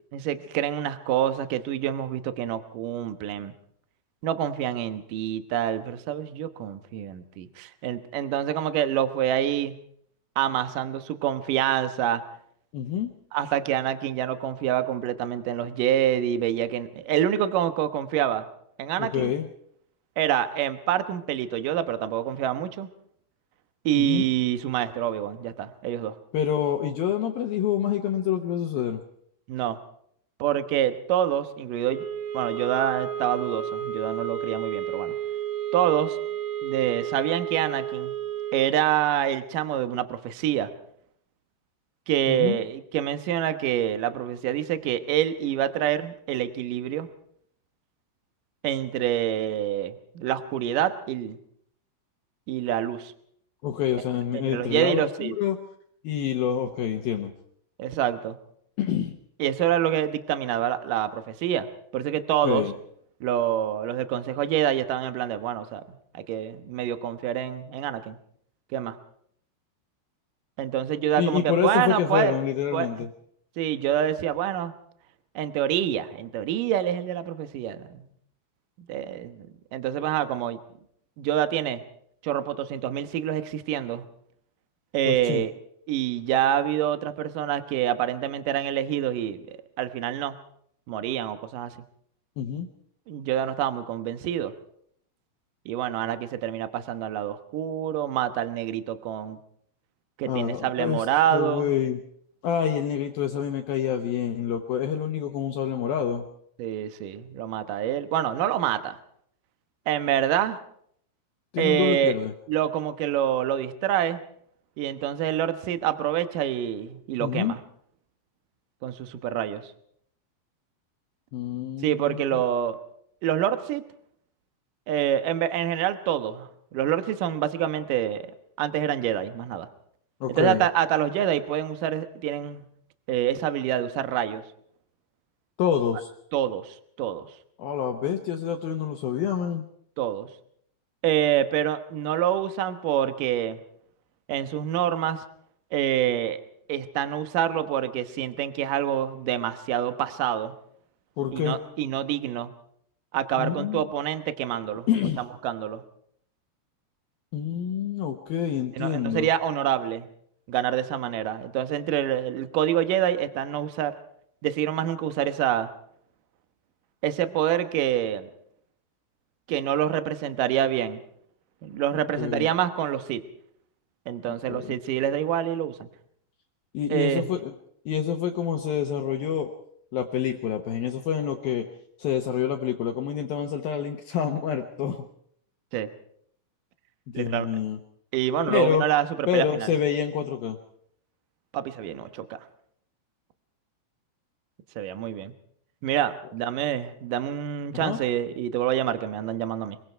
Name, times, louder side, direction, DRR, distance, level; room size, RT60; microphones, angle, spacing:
voice 1, 0.1-3.5 4.2-9.8 10.4-12.2 13.3-18.5 18.8-19.3 20.2-22.9 23.9-26.2 29.5-29.8 30.4-32.0 32.3-35.1 35.7-36.2 36.6-38.1 38.5-40.7 42.1-47.1 48.6-51.4 52.5-53.1 54.3-55.3 57.8-58.4 59.4-61.7 61.9-62.6 63.2-68.2 68.7-69.0 70.6-72.3 72.7-72.9 73.6-74.7 75.4-78.1 78.9-79.5 79.7-80.6 81.2-81.8 82.2-84.0 84.9-85.5 85.9-90.4 90.9-91.7 93.1-94.5 95.7-99.4 100.2-101.7 106.6-109.0 109.9-110.6 111.6-112.2 112.5-114.2 114.8-117.6 118.8-119.7 121.8-122.8 123.2-123.8 124.9-128.3 128.6-129.7 130.3-132.6 133.1-134.4 136.3-137.3 140.0-140.3 141.0-143.6 144.3-145.2 145.7-146.4 146.7-150.5 151.3-152.5 153.1-154.9 155.2-155.8 158.7-160.1 160.5-163.9 164.4-165.7 167.0-168.3 169.5-171.0 171.6-173.2 174.1-175.9 176.9-177.3 185.7-185.9 187.1-187.5 188.1-189.7 191.5-192.4 194.8-195.3 195.8-199.8, right 11 dB, 85° right, 10 dB, 1.8 m, -26 dB
voice 2, 12.7-13.1 19.0-19.5 23.9-24.2 26.3-29.0 42.3-42.6 53.6-55.6 56.0-57.3 58.8-59.2 62.4-62.7 71.2-73.1 85.1-85.4 92.4-92.7 100.3-101.1 101.3-102.0 102.4-106.3 111.5-112.3 117.2-117.5 121.3-122.4 130.2-130.6 135.6-136.1 137.6-139.7 151.2-151.6 153.4-153.9 154.9-155.2 157.3-159.3 172.2-172.5 174.5-174.8 176.7-177.5 177.9-179.5 179.9-181.7 182.0-185.0 187.1-187.8 188.5-188.9 189.3-190.6 197.7-198.0, left 9 dB, 75° left, 4 dB, 2.2 m, -27 dB
sound 1, 31.8-38.8, right 11 dB, 65° right, 2.2 m, -32 dB
25.0 x 22.5 x 4.6 m, 0.67 s
omnidirectional pair, 5.8 m